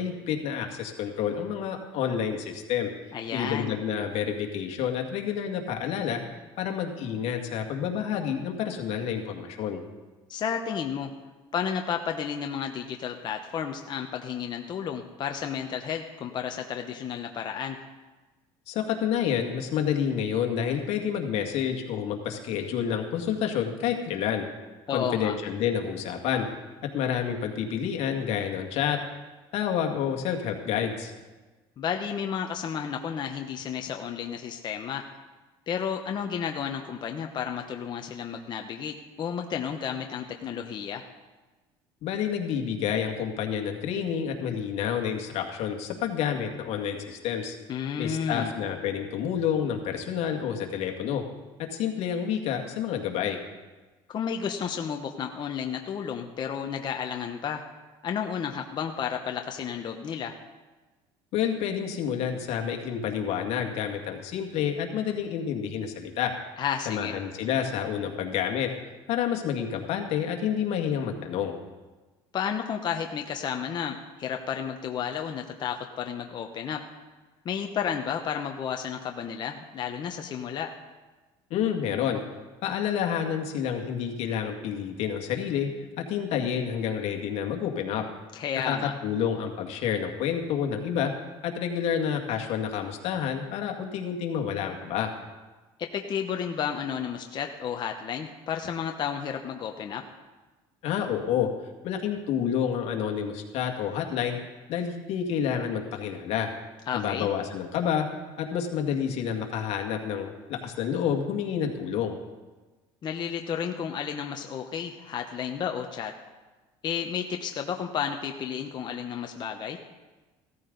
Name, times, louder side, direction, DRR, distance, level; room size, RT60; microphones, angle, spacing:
voice 1, 0.0-2.9 3.3-6.2 6.6-9.8 18.7-24.5 24.9-26.5 26.9-29.0 29.5-31.1 42.0-47.5 48.0-51.2 51.6-53.4 61.3-66.3 66.9-68.7 69.1-71.5 81.5-82.2 82.6-85.7 86.0-88.0 88.7-91.1 91.4-95.1 100.8-101.5 101.8-104.4 104.7-106.5 106.9-108.1 108.4-112.2, left 8 dB, 65° left, 2 dB, 2.0 m, -29 dB
voice 2, 3.1-3.8 10.3-11.1 11.5-17.8 24.9-25.4 31.8-35.0 35.7-41.0 47.7-48.5 54.1-57.6 58.0-60.3 66.6-67.2 72.3-76.8 77.4-80.7 88.3-88.9 95.8-100.0 106.9-107.3 113.0-116.1 116.8-119.8, left 8 dB, 40° left, 4 dB, 1.0 m, -32 dB
16.0 x 14.0 x 4.0 m, 1.2 s
cardioid pair, 115°, 11 cm